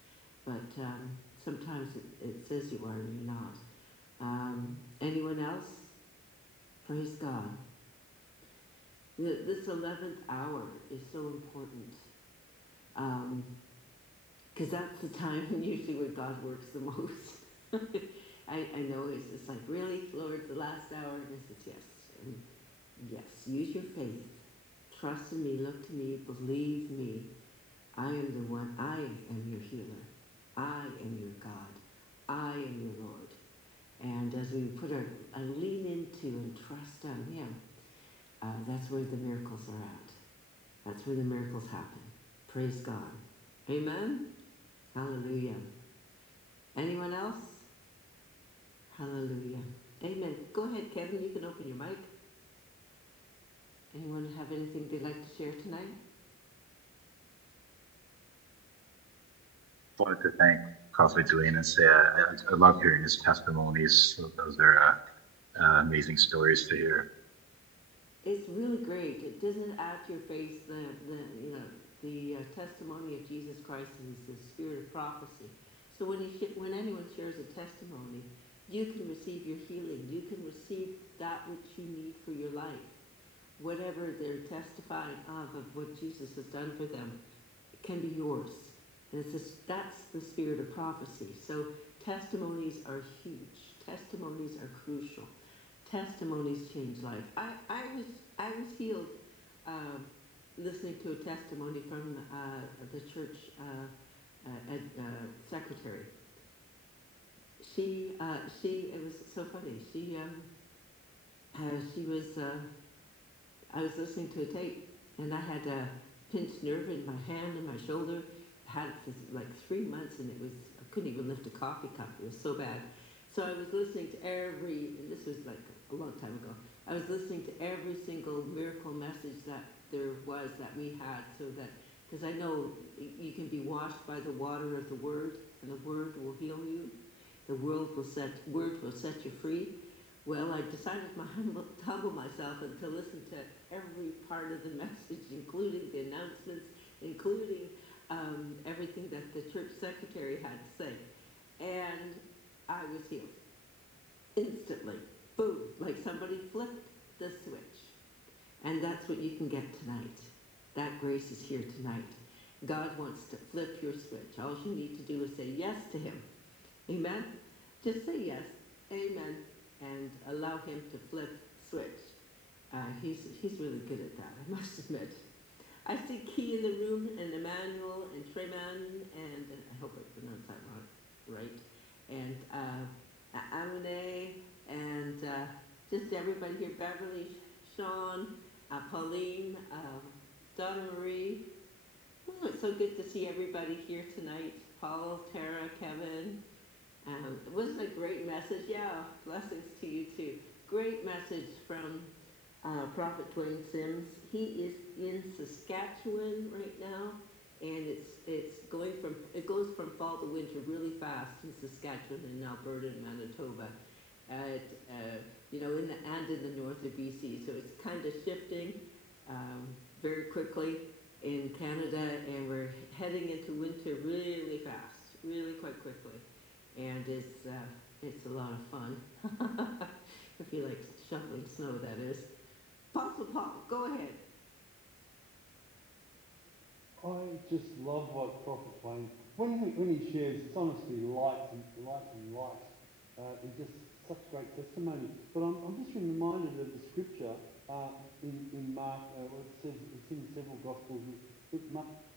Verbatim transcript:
but um, sometimes it, it says you are and you're not. Um, anyone else? Praise God. This eleventh hour is so important, because um, that's the time usually when God works the most. I, I know it's just like, really, Lord, the last hour? And I said, yes. And yes, use your faith. Trust in me, look to me, believe me. I am the one, I am your healer. I am your God. I am your Lord. And as we put our, uh, lean into and trust on him, uh, that's where the miracles are at. That's where the miracles happen. Praise God. Amen? Hallelujah. Anyone else? Hallelujah. Amen. Go ahead, Kevin. You can open your mic. Anyone have anything they'd like to share tonight? I wanted to thank Prophet Dwayne and say uh, I, I love hearing his testimonies. So those are uh, uh, amazing stories to hear. It's really great. It doesn't add to your face the, the you know the uh, testimony of Jesus Christ is the spirit of prophecy. So when he when anyone shares a testimony, you can receive your healing. You can receive that which you need for your life. Whatever they're testifying of, of what Jesus has done for them, it can be yours. And it's just, that's the spirit of prophecy. So testimonies are huge. Testimonies are crucial. Testimonies change life. I, I was I was healed uh, listening to a testimony from uh, the church uh, uh, uh, secretary. She uh, she it was so funny. She um, uh, she was uh, I was listening to a tape, and I had a pinched nerve in my hand and my shoulder. Had it for like three months, and it was I couldn't even lift a coffee cup. It was so bad. So I was listening to every. And this was like a long time ago. I was listening to every single miracle message that there was that we had, so that because I know you can be washed by the water of the Word, and the Word will heal you. The Word will set Word will set you free. Well, I decided to humble, humble myself and to listen to every part of the message, including the announcements, including um, everything that the church secretary had to say. And I was healed. Instantly. Boom. Like somebody flipped the switch. And that's what you can get tonight. That grace is here tonight. God wants to flip your switch. All you need to do is say yes to him. Amen? Just say yes. Amen. And allow him to flip switch. Uh, he's he's really good at that, I must admit. I see Key in the room, and Emmanuel, and Treman, and I hope I pronounced that right, and uh, Amune, and uh, just everybody here, Beverly, Sean, uh, Pauline, uh, Donna Marie. Oh, it's so good to see everybody here tonight. Paul, Tara, Kevin. Um, it was a great message. Yeah, blessings to you too. Great message from uh, Prophet Dwayne Sims. He is in Saskatchewan right now, and it's it's going from it goes from fall to winter really fast in Saskatchewan and Alberta and Manitoba. At, uh, you know, in the, and in the north of B C. So it's kind of shifting um, very quickly in Canada, and we're heading into winter really fast, really quite quickly. And it's uh, it's a lot of fun. If you like shoveling snow, that is. Apostle Paul, go ahead. I just love what Prophet Dwayne, when he, when he shares, it's honestly light and light and light. Uh, it's just such great testimony. But I'm, I'm just reminded of the scripture uh, in, in Mark, uh, where it says, it's in several Gospels, Mark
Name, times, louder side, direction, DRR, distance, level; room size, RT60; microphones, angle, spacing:
voice 1, 0.0-5.9 6.8-7.6 8.4-8.8 9.2-12.1 12.7-13.5 14.6-22.4 23.0-24.4 24.9-27.3 27.5-27.6 27.9-30.1 30.5-33.4 33.6-40.2 40.8-42.1 42.5-43.2 43.7-44.2 44.9-45.7 46.2-46.3 46.7-47.6 48.9-49.7 50.0-52.0 53.9-55.9 68.2-71.7 72.0-80.9 81.2-82.9 83.2-87.4 87.8-100.1 100.6-106.1 107.6-110.5 111.5-112.7 113.7-114.8 115.1-129.6 129.9-135.3 135.6-152.2 152.7-153.3 154.4-155.0 155.4-156.7 157.2-157.9 158.4-160.3 160.7-168.5 168.9-169.4 169.8-171.3 171.6-172.1 172.4-180.8 181.3-182.9 183.3-185.6 185.9-190.1 190.6-191.5 192.2-196.7 197.0-220.8 221.2-232.6 232.9-234.2, left 1 dB, 25° left, 4 dB, 0.9 m, -40 dB
voice 2, 60.0-60.6 60.9-65.0 65.5-67.0, right 7 dB, 75° right, 16 dB, 0.6 m, -24 dB
voice 3, 237.0-242.7 243.2-247.4 247.7-251.2 251.5-251.8, right 1 dB, 20° right, 3 dB, 1.2 m, -39 dB
12.5 x 12.0 x 6.4 m, 0.79 s
head